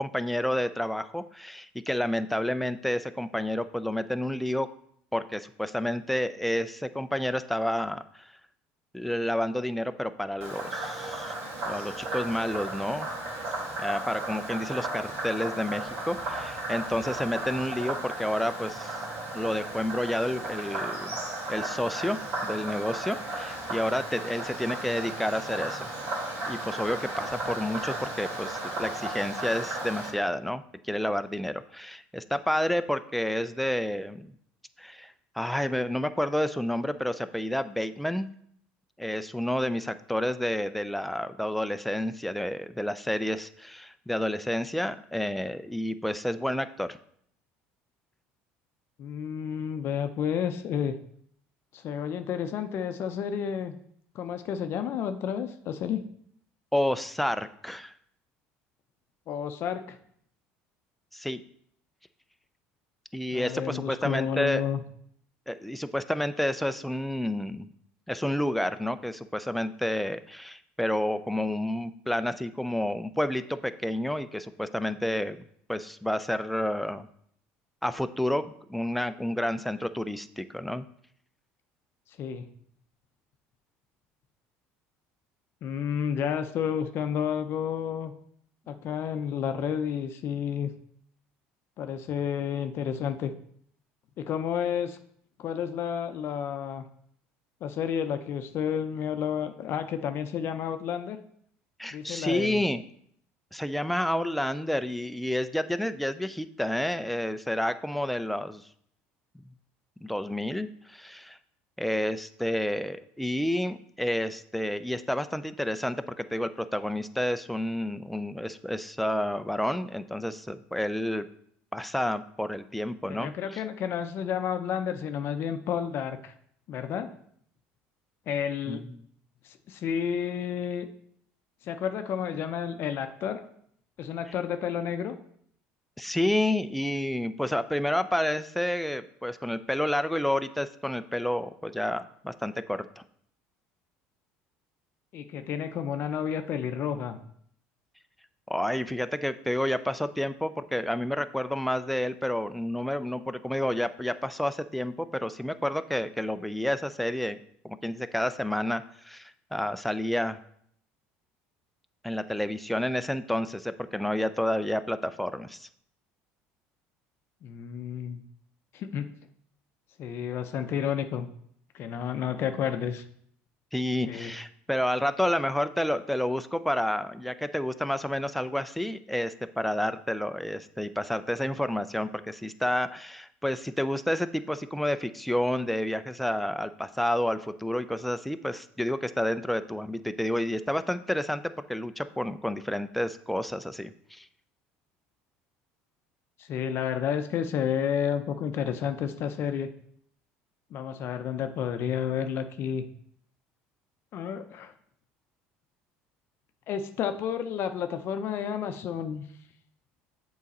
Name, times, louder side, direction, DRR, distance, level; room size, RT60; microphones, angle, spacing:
voice 1, 0.0-4.7 5.1-8.3 8.9-11.3 11.6-13.1 13.8-19.0 19.3-21.2 21.5-25.9 26.4-34.3 34.8-38.3 39.0-47.0 56.7-57.9 61.1-61.4 63.1-64.6 65.5-67.7 68.1-75.4 75.7-77.1 77.8-80.8 101.8-102.8 103.5-108.6 110.0-111.4 111.8-121.3 121.7-123.3 128.7-128.8 136.0-143.0 148.5-157.4 157.6-160.4 162.0-165.7 173.7-191.4 191.7-194.3, left 1 dB, ahead, 11 dB, 0.4 m, -30 dB
Frog, 10.4-30.1, right 2 dB, 65° right, 2.6 m, -35 dB
voice 2, 49.0-50.9 51.7-53.7 54.1-56.0 59.3-60.0 63.3-64.8 82.2-82.5 85.6-88.1 88.7-90.7 91.8-93.3 94.2-95.0 95.4-96.9 97.6-101.2 101.9-102.6 123.0-126.3 126.7-127.1 128.3-128.8 129.4-130.9 131.6-133.4 134.0-135.1 145.1-147.2 167.4-168.2 168.7-169.1 170.0-171.3 171.7-173.0 174.0-174.3 196.4-199.7 200.7-202.8 204.1-204.7 206.7-209.2, left 8 dB, 50° left, 8 dB, 0.5 m, -31 dB
7.4 x 3.9 x 4.1 m, 0.65 s
supercardioid pair, 115°, 5 cm